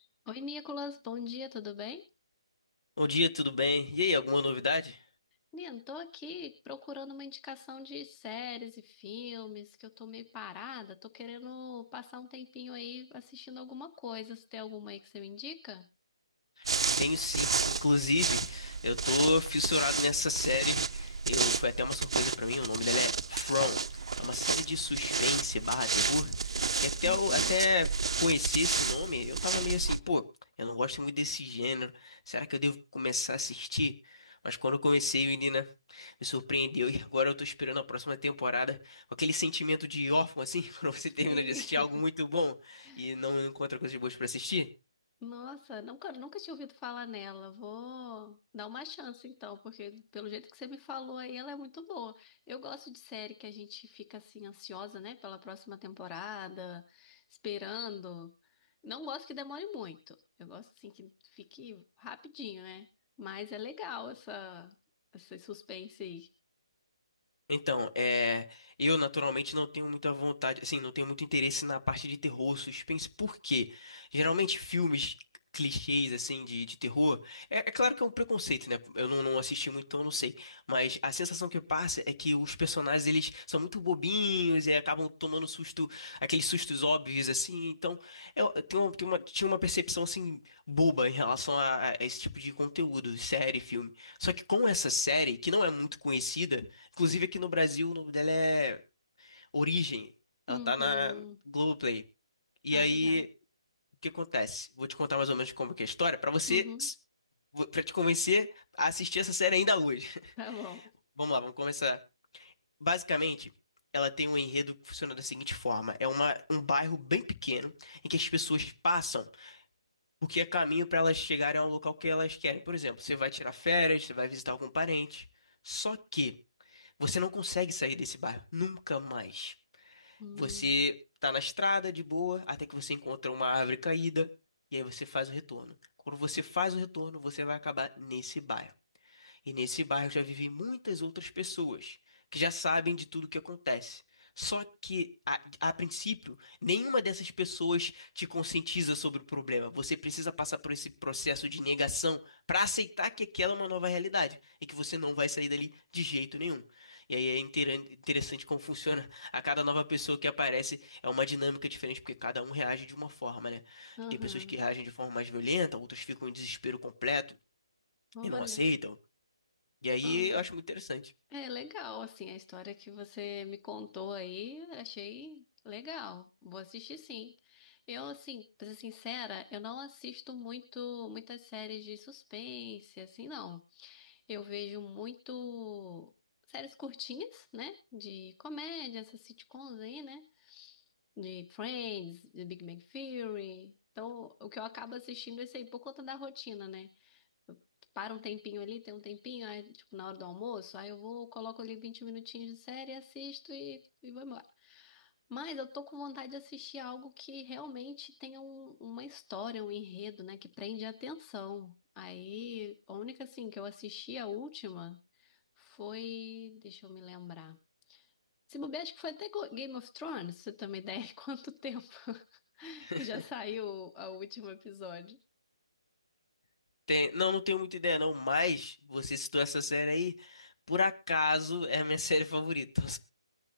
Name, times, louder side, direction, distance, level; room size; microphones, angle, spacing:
voice 1, 0.3-2.0 5.5-15.9 27.0-27.6 41.2-41.9 42.8-43.1 45.2-58.3 58.8-62.9 63.2-64.7 65.1-66.3 100.5-101.4 102.7-103.2 106.5-106.9 110.4-110.8 130.2-130.8 164.0-164.6 168.1-168.7 170.0-170.4 171.3-186.1 186.5-190.8 191.2-197.6 197.9-217.6 217.9-218.1 218.5-225.2, left 7 dB, 20° left, 1.3 m, -43 dB
voice 2, 3.0-5.0 16.6-16.7 17.0-23.8 24.2-27.9 28.2-30.2 30.6-44.7 67.5-75.1 75.5-98.8 99.2-100.1 100.5-102.0 102.6-103.3 104.0-106.9 107.5-108.5 108.8-110.3 111.2-112.0 112.3-112.5 112.8-113.5 113.9-119.6 120.3-125.2 125.6-126.3 126.7-129.5 129.9-130.9 131.2-134.3 134.7-135.7 136.1-138.7 139.2-142.0 142.3-144.0 144.4-167.4 168.2-168.9 169.8-171.0 222.8-223.2 226.9-233.0, left 3 dB, 70° left, 1.5 m, -31 dB
sound 1, 16.6-30.0, right 4 dB, 70° right, 0.6 m, -32 dB
22.0 x 10.5 x 2.7 m
figure-of-eight pair, 145°, 3 cm